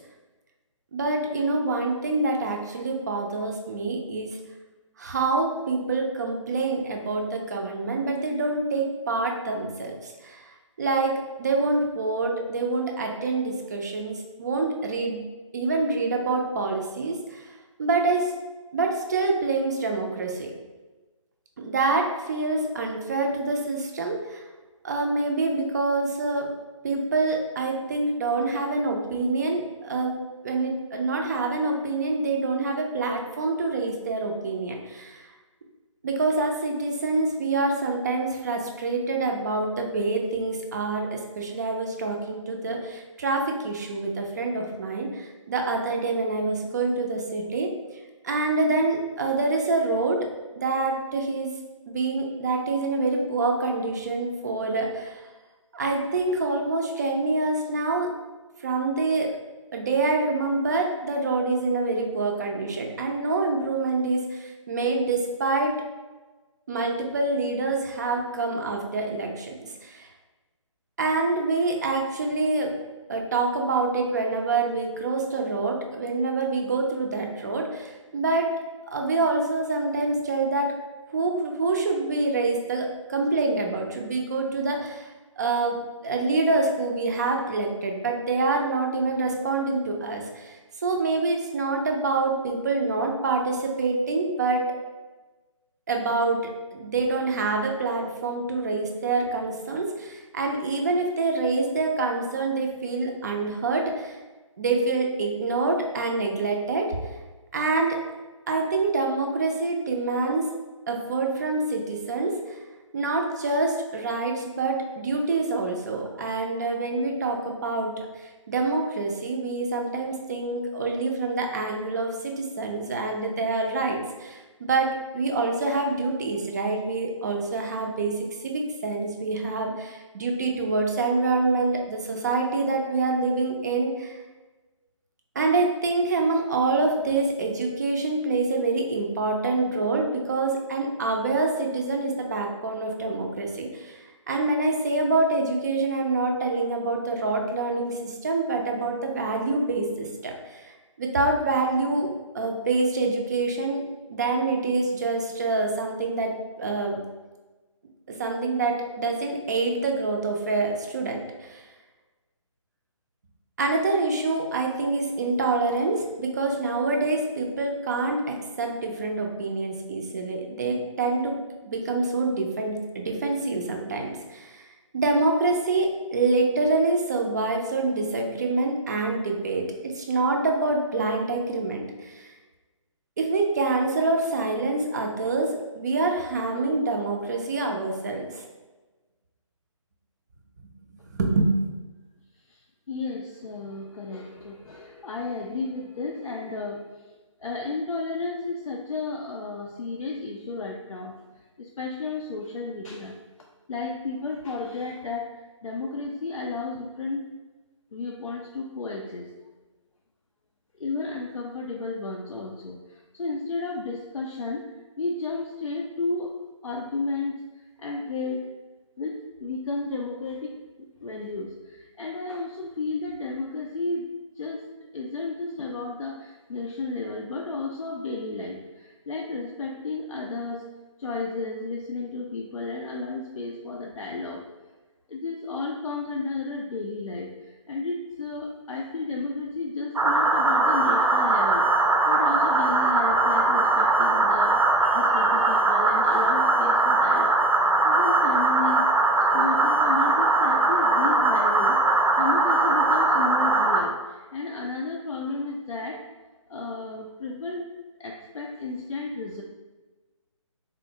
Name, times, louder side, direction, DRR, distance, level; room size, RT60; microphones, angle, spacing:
voice 1, 0.9-4.4 5.0-10.5 10.8-15.2 15.5-17.5 17.8-18.3 18.7-20.5 21.6-24.4 24.8-26.5 26.8-30.2 30.4-35.3 36.0-47.7 48.2-50.2 50.6-51.6 51.9-55.2 55.7-58.1 58.6-59.4 59.7-65.7 66.7-70.1 71.0-72.8 73.1-78.5 78.9-80.7 81.1-85.1 85.4-94.7 95.9-104.2 104.6-107.0 107.5-108.0 108.5-110.5 110.9-112.6 112.9-134.2 135.4-152.1 152.3-153.8 154.1-157.0 158.2-161.6 163.6-174.6 174.9-182.3 183.2-188.5 191.1-191.5, right 3 dB, 35° right, 2 dB, 0.4 m, -26 dB
voice 2, 192.9-203.2 203.7-207.3 207.9-209.3 210.8-217.4 217.8-218.5 219.0-220.5 220.8-224.1 224.4-224.6 224.9-230.6 231.0-234.5 235.1-247.4 247.8-248.8 249.3-256.0 256.5-257.7 258.0-259.4, left 3 dB, 85° left, -1 dB, 0.4 m, -33 dB
sound 1, 240.0-253.8, right 2 dB, 85° right, 0.5 m, -21 dB
3.6 x 2.1 x 2.7 m, 1.2 s
figure-of-eight pair, 155°, 17 cm